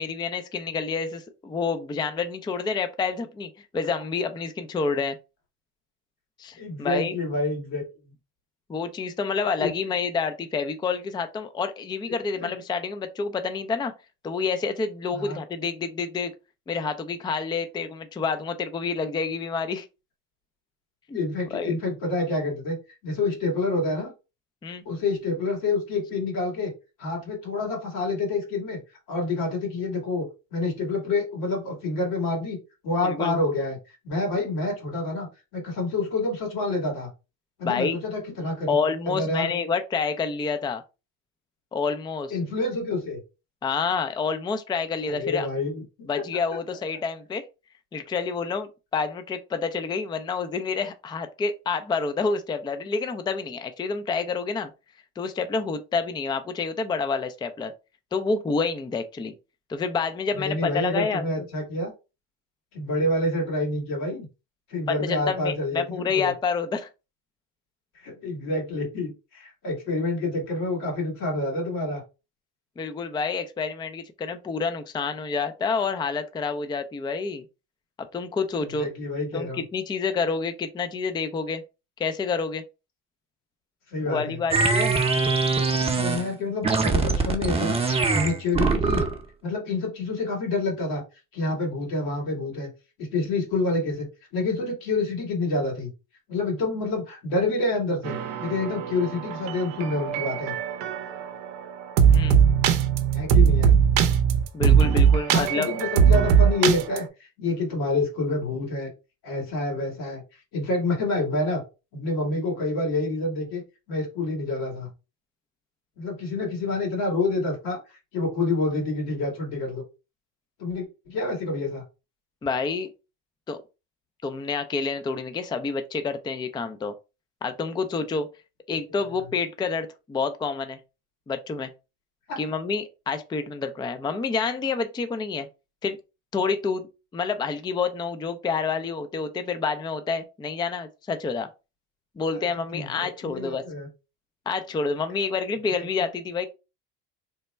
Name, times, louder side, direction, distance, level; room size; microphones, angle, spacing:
voice 1, 0.0-5.2 6.4-7.2 8.7-13.9 14.2-16.3 16.7-19.9 21.1-21.2 21.5-21.7 24.6-24.8 33.0-33.3 37.6-38.0 38.7-40.8 41.7-42.4 43.6-45.5 46.1-47.4 47.9-54.7 55.2-57.7 58.1-59.3 59.7-61.2 64.9-66.9 72.8-77.5 78.1-78.9 79.3-81.6 82.0-82.6 84.1-85.0 102.1-102.4 104.5-105.7 122.4-122.9 123.5-123.6 124.2-126.9 127.4-128.3 128.7-130.8 131.3-131.7 132.4-135.5 135.8-136.0 136.3-136.9 137.1-141.5 142.2-143.6 144.5-146.5, left 5 dB, 15° left, 0.4 m, -28 dB
voice 2, 6.6-8.1 9.6-9.7 12.3-12.5 15.1-15.4 21.1-22.8 23.0-24.1 24.9-26.7 27.0-28.8 29.1-32.6 32.8-33.8 34.0-35.3 35.5-37.1 37.6-38.8 39.0-39.5 42.3-43.2 45.1-45.8 60.4-61.9 62.7-64.3 64.7-66.3 68.0-72.0 78.6-79.6 83.9-84.4 85.2-85.3 85.8-87.8 88.1-89.0 89.4-91.0 91.3-92.7 93.0-94.1 94.3-95.9 96.3-100.6 103.1-103.8 104.8-105.0 105.3-108.9 109.2-111.6 111.9-113.6 113.9-114.9 116.0-119.8 120.6-121.8 132.3-132.4 142.7-143.9 145.8-145.9, left 2 dB, 85° left, 2.0 m, -28 dB
sound 1, 84.5-86.3 86.6-89.2, right 4 dB, 20° right, 0.7 m, -23 dB
sound 2, 98.0-107.0, right 7 dB, 85° right, 0.6 m, -20 dB
3.3 x 2.1 x 4.1 m
cardioid pair, 100°, 33 cm